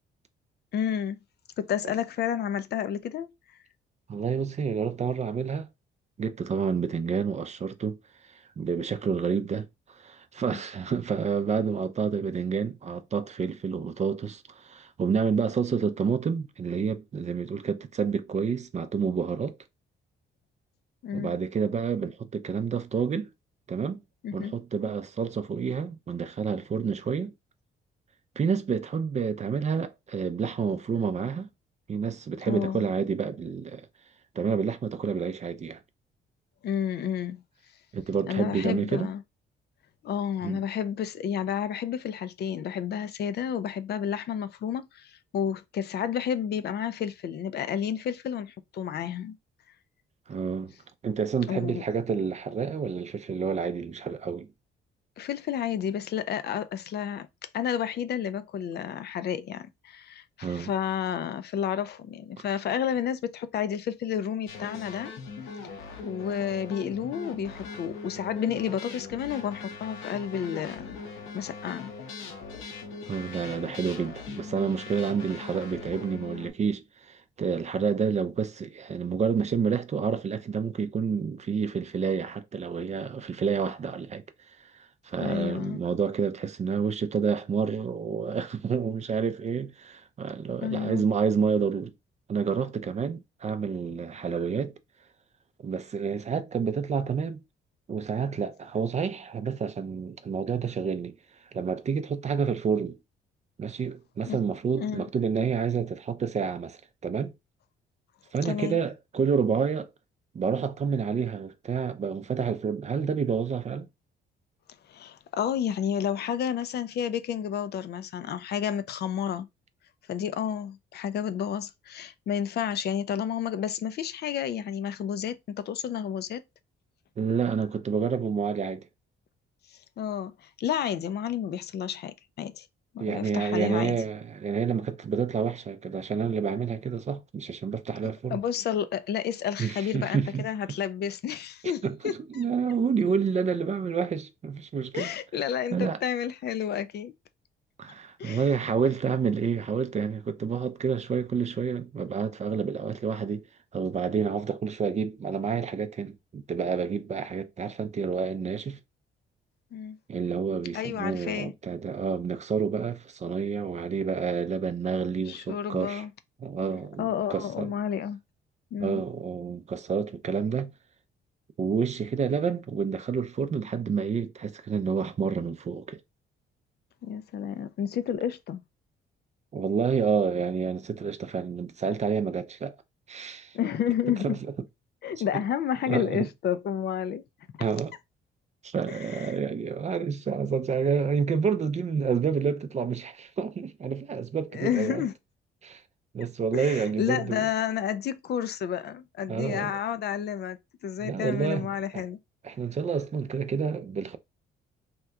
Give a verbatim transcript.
امم كنت اسالك فعلا عملتها قبل كده. والله بصي، جربت مرة أعملها. جبت طبعا بتنجان وقشرته ب- بشكله الغريب ده. ف... فبعد ما قطعت البتنجان قطعت فلفل وبطاطس. وبنعمل بقى صلصة الطماطم اللي هي زي ما بتقول كده بتتسبك كويس مع توم وبهارات. امم وبعد كده بقى بنحط الكلام ده في طاجن. تمام. امم ونحط بقى الصلصة فوقيها وندخلها الفرن شوية. في ناس بتحب تعملها آه، بلحمة مفرومة معاها. في ناس بتحب اه. تاكلها عادي بقى بال... تعملها باللحمة تاكلها بالعيش عادي يعني. امم انت برضه انا تحبي تعملي بحب كده؟ اه انا مم. بحب س- يعني بقى بحب في الحالتين، بحبها ساده وبحبها باللحمه المفرومه. وكساعات بحب يبقى معاها فلفل، نبقى قالين فلفل ونحطه معاها. اه. انت اصلا بتحبي الحاجات الحراقة ولا الفلفل اللي هو العادي اللي مش حراق قوي؟ وفلفل عادي، بس لا اصل انا الوحيده اللي باكل حراق يعني. ف اه. في اللي اعرفهم يعني، ف... فاغلب الناس بتحط عادي الفلفل الرومي بتاعنا ده، وبيقلوه وبيحطوه، وساعات بنقلي بطاطس كمان وبنحطها في قلب المسقعة. اه، لا لا، ده حلو جدا، بس انا المشكلة اللي عندي الحراق بيتعبني ما اقولكيش. الحراق ده لو بس يعني مجرد ما اشم ريحته اعرف الاكل ده ممكن يكون فيه فلفلاية، حتى لو هي فلفلاية واحدة ولا حاجة. ايوه. فالموضوع كده بتحس ان انا وشي ابتدى يحمر و... ومش عارف ايه. لا لا، عايز ايوه. عايز ميه ضروري. انا جربت كمان اعمل حلويات، بس يعني ساعات كانت بتطلع تمام وساعات لا. هو صحيح بس عشان الموضوع ده شاغلني. لما بتيجي تحط حاجه في الفرن، ماشي، مثلا المفروض أمم. مكتوب ان هي عايزه تتحط ساعه مثلا، تمام. فانا تمام. كده كل رباعيه بروح اطمن عليها وبتاع بقوم فاتح الفرن، هل ده بيبوظها فعلا؟ اه يعني لو حاجة مثلا فيها بيكنج باودر مثلا او حاجة متخمرة، فدي اه حاجة بتبوظ. ما ينفعش يعني طالما هما، بس ما فيش حاجة يعني مخبوزات، انت تقصد مخبوزات؟ لا، انا كنت بجرب ام علي عادي. اه لا عادي، ام علي ما بيحصلهاش حاجة عادي، يعني افتح يعني عليها هي عادي. يعني هي لما كانت بتطلع وحشة كده عشان أنا اللي بعملها كده صح؟ مش عشان بفتح عليها الفرن. بص ال- لا اسأل خبير بقى، انت كده هتلبسني. لا، قول يقول لي أنا اللي بعمل وحش مفيش مشكلة. لا لا، انت لا بتعمل حلو اكيد. والله حاولت أعمل إيه، حاولت يعني كنت بقعد كده شوية كل شوية ببقى قاعد في أغلب الأوقات لوحدي. أو بعدين هفضل كل شوية أجيب، أنا معايا الحاجات هنا كنت بقى بجيب بقى حاجات، عارفة أنت الرقاق الناشف مم. اللي هو ايوه بيسموه عارفاه. بتاع ده، اه بنكسره بقى في الصينية وعليه بقى لبن مغلي شوربة. وسكر. اه اه اه اه ام ومكسر. علي اه. اه مم. ومكسرات والكلام ده. ووش كده لبن وبندخله الفرن لحد ما ايه تحس كده ان هو احمر من فوق كده. يا سلام، نسيت القشطة. والله اه يعني انا نسيت القشطه فعلا لما سالت عليها ما جاتش لا. ده اهم حاجة القشطة في ام علي. اه. ف يعني معلش حصلت حاجة، يمكن برضه دي من الأسباب اللي هي بتطلع مش حلوة. أنا فيها أسباب كتير أوي عندي. بس والله يعني لا ده برضه. انا اديك كورس بقى، ادي اه. اقعد اعلمك ازاي لا تعمل ام والله، علي حلو. احنا إن شاء الله أصلا كده كده بالخ...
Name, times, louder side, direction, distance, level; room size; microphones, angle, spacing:
voice 1, 0.7-1.2 1.6-3.3 21.0-21.3 24.2-24.5 32.5-32.9 36.6-37.4 38.3-39.2 40.0-49.4 51.5-51.8 55.2-65.1 66.0-71.0 71.3-71.9 85.2-85.8 90.6-91.1 104.3-104.4 104.8-105.0 108.4-108.8 114.9-119.5 120.1-126.4 130.0-132.7 132.9-134.0 138.3-142.2 144.9-147.1 148.2-148.4 159.7-160.0 160.7-161.5 165.3-166.1 167.0-168.2 168.7-169.0 177.0-178.6 183.5-184.4 185.0-187.2 187.6-187.7 188.9-189.4 194.5-195.1 196.5-200.6 200.8-202.2, left 9 dB, 55° left, 0.4 m, -31 dB
voice 2, 4.1-5.7 6.2-8.0 8.6-19.6 21.1-23.3 23.7-24.0 24.3-27.3 28.4-31.5 31.9-33.9 34.4-35.8 37.9-39.1 40.4-40.6 50.3-50.7 51.0-54.5 60.4-60.7 73.1-84.2 84.6-91.9 92.3-94.7 95.6-97.4 97.9-101.2 101.5-103.0 103.6-107.3 108.3-109.9 110.3-113.9 127.2-128.8 133.0-138.4 139.6-140.5 141.6-145.1 145.7-146.0 147.8-153.4 153.7-158.8 160.1-166.0 166.4-167.7 168.8-170.7 171.6-176.0 179.5-182.8 183.1-183.6 184.2-184.4 185.3-185.4 185.9-186.3 187.6-187.9 188.6-195.0 195.6-195.8 196.1-197.5 199.3-199.8 201.0-201.7 201.9-202.0 202.4-204.2, right 6 dB, 35° right, 0.4 m, -29 dB
sound 1, 64.5-76.5, left 4 dB, 85° left, 0.8 m, -41 dB
2.8 x 2.3 x 3.4 m
cardioid pair, 90°, 20 cm